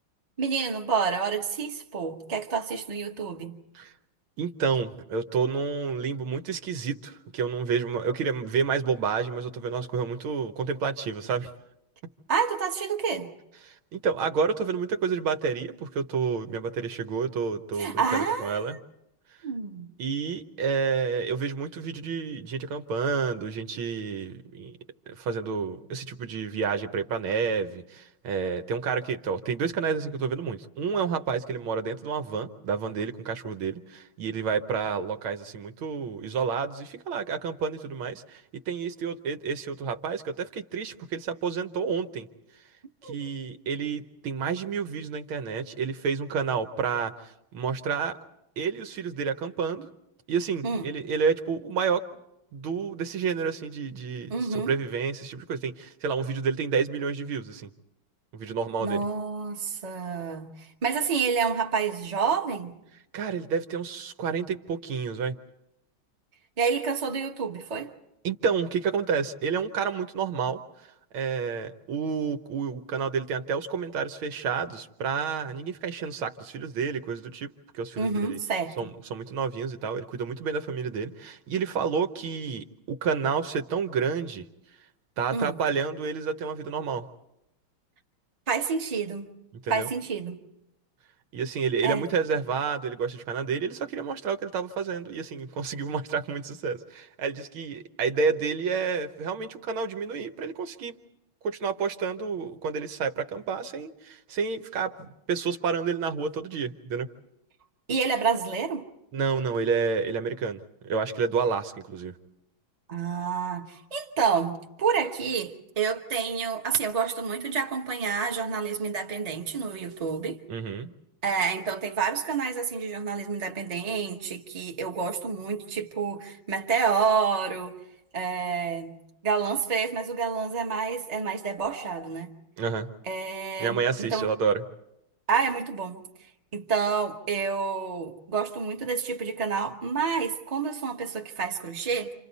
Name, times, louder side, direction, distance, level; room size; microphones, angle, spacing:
voice 1, 0.4-3.6 12.3-13.3 17.8-18.6 19.4-19.9 43.0-43.2 50.6-50.9 54.3-54.7 58.8-62.7 66.6-67.9 78.0-78.8 85.3-85.6 88.5-89.3 89.7-90.4 91.8-92.1 107.9-108.9 112.9-120.4 121.2-127.7 128.1-132.3 133.1-134.3 135.3-136.0 136.5-142.1, right 5 dB, 25° right, 1.0 m, -28 dB
voice 2, 4.4-11.5 13.7-18.8 20.0-24.8 25.1-42.3 43.0-48.2 48.6-49.9 50.3-52.0 52.5-57.7 58.3-59.0 63.1-65.4 68.2-70.6 71.1-77.5 77.7-78.4 78.8-84.4 85.2-87.1 89.6-89.9 91.3-100.9 101.4-107.1 109.1-112.1 120.5-120.9 132.6-132.9 133.6-134.6, right 5 dB, 75° right, 1.8 m, -29 dB
sound 1, 131.6-132.1, right 3 dB, 45° right, 1.5 m, -42 dB
29.5 x 26.5 x 4.1 m
omnidirectional pair, 2.3 m